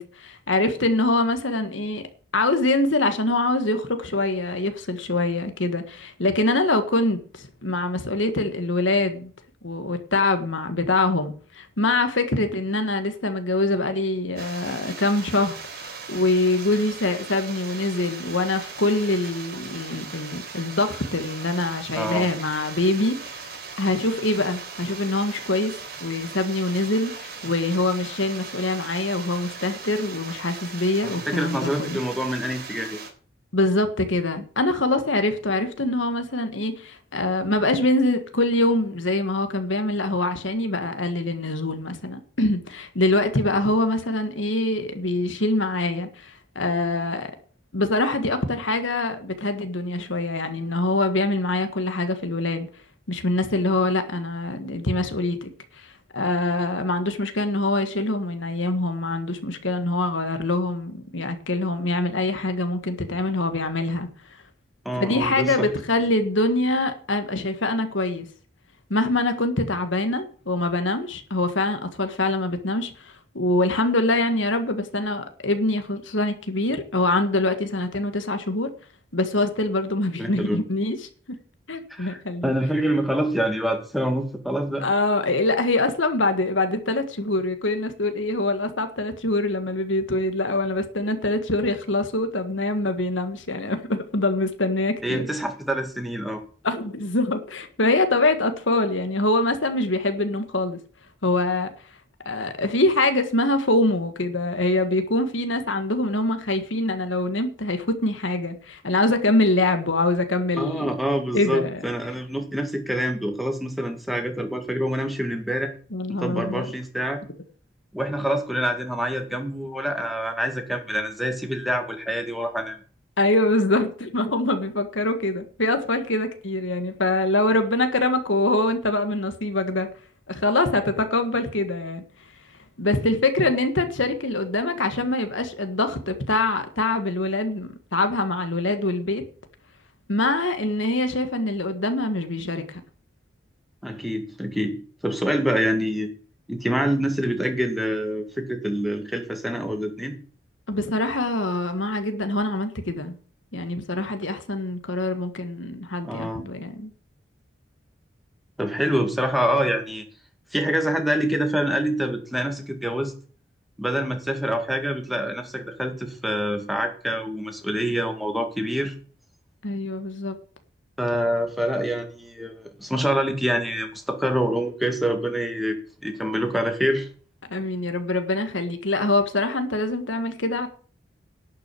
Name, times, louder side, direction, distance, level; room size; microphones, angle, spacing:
voice 1, 0.0-2.1 2.3-9.3 9.6-32.0 33.5-47.3 47.7-52.7 53.1-55.5 55.8-64.1 65.0-68.3 68.9-78.7 79.1-81.0 81.7-82.5 84.8-95.3 96.6-100.8 101.2-101.7 102.3-110.9 111.3-111.8 115.9-116.7 123.2-129.9 130.3-132.0 132.8-139.2 140.1-142.8 150.7-153.2 153.5-156.9 169.6-170.4 177.5-180.7, left 2 dB, 80° left, 1.7 m, -24 dB
sound 1, 14.4-33.1, right 5 dB, 50° right, 3.7 m, -39 dB
voice 2, 21.9-22.3 31.0-33.0 64.9-65.7 80.2-80.6 81.9-82.2 82.4-84.8 95.0-96.4 110.6-115.7 116.2-117.2 117.9-122.8 143.8-146.1 146.5-150.2 156.0-156.4 158.6-160.1 160.5-163.1 163.8-168.9 171.0-177.1, equal, ahead, 2.1 m, -26 dB
11.5 x 6.3 x 8.5 m
head